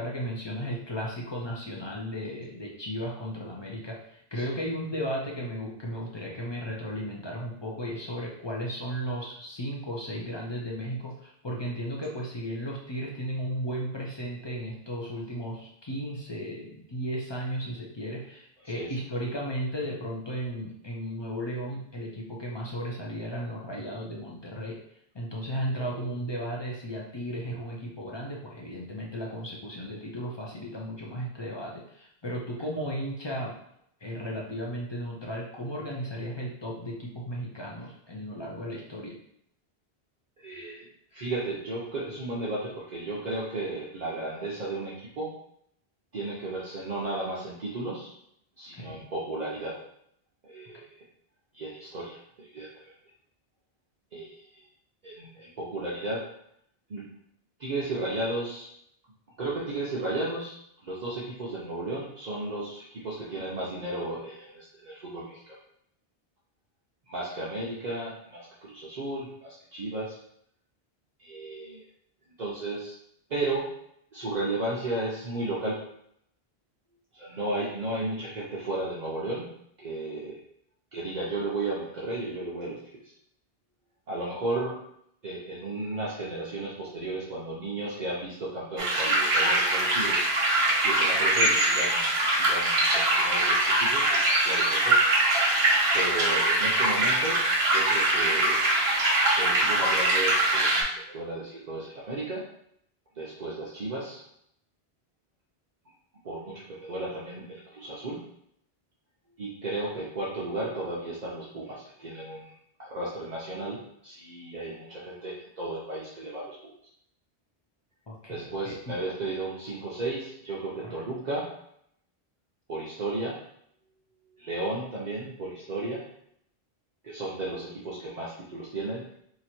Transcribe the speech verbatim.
Ahora que mencionas el clásico nacional de, de Chivas contra el América, creo que hay un debate que me, gu- que me gustaría que me retroalimentara un poco y es sobre cuáles son los cinco o seis grandes de México, porque entiendo que pues si bien los Tigres tienen un buen presente en estos últimos quince diez años si se quiere, eh, históricamente de pronto en, en Nuevo León el equipo que más sobresalía eran los Rayados de Monterrey. Entonces ha entrado como un debate de si ya Tigres es un equipo grande, pues evidentemente la consecución de títulos facilita mucho más este debate. Pero tú como hincha eh, relativamente neutral, ¿cómo organizarías el top de equipos mexicanos en lo largo de la historia? Eh, fíjate, yo creo que es un buen debate porque yo creo que la grandeza de un equipo tiene que verse no nada más en títulos, Ok, sino en popularidad ok, eh, y en historia, evidentemente. Eh, en, en popularidad, Tigres y Rayados, creo que Tigres y Rayados, los dos equipos de Nuevo León, son los equipos que tienen más dinero en, este- en el fútbol mexicano. Más que América, más que Cruz Azul, más que Chivas. Eh, entonces, pero su relevancia es muy local. O sea, no hay, no hay mucha gente fuera de Nuevo León que, que diga yo le voy a Monterrey o yo le voy a los Tigres. A lo mejor eh, en unas generaciones posteriores, cuando niños que han visto campeones cuando los con los Tigres empiezan a crecer y sigan, sigan aficionados de estos equipos, puede crecer. Pero en este momento, yo creo que el equipo más grande, eh, voy a decirlo, es el América, después las Chivas, por mucho que me duela también el Cruz Azul, y creo que en cuarto lugar todavía están los Pumas, que tienen un arrastre nacional, sí hay mucha gente en todo el país que le va a los Pumas. ok, ok, Después me habías pedido un cinco seis, yo creo que correcto. Toluca, por historia, León también, por historia, que son de los equipos que más títulos tienen,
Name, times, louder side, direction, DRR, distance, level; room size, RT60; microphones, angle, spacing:
voice 1, 0.0-24.8 25.1-33.5 34.0-39.2 48.8-49.0 118.1-118.8 120.8-120.9, equal, 35° left, -3 dB, 0.5 m, -35 dB
voice 2, 40.4-45.3 46.1-48.1 48.6-49.8 50.4-50.9 51.5-52.9 54.1-54.6 55.0-56.3 56.9-57.1 57.6-58.7 59.4-60.5 60.8-65.6 67.1-70.2 71.2-71.8 72.4-72.9 73.3-73.7 74.1-75.8 77.1-79.5 79.8-80.4 80.9-83.0 84.1-84.8 85.2-90.3 90.8-95.0 95.9-98.7 99.4-102.5 103.1-104.2 106.2-108.3 109.4-112.5 112.8-116.5 118.3-121.6 122.7-123.4 124.4-126.1 127.0-129.1, right 2 dB, 50° right, -7 dB, 0.8 m, -34 dB
sound 1, 88.8-100.8, right 2 dB, 75° right, 1.1 m, -23 dB
3.0 x 2.6 x 4.3 m, 0.72 s
omnidirectional pair, 1.0 m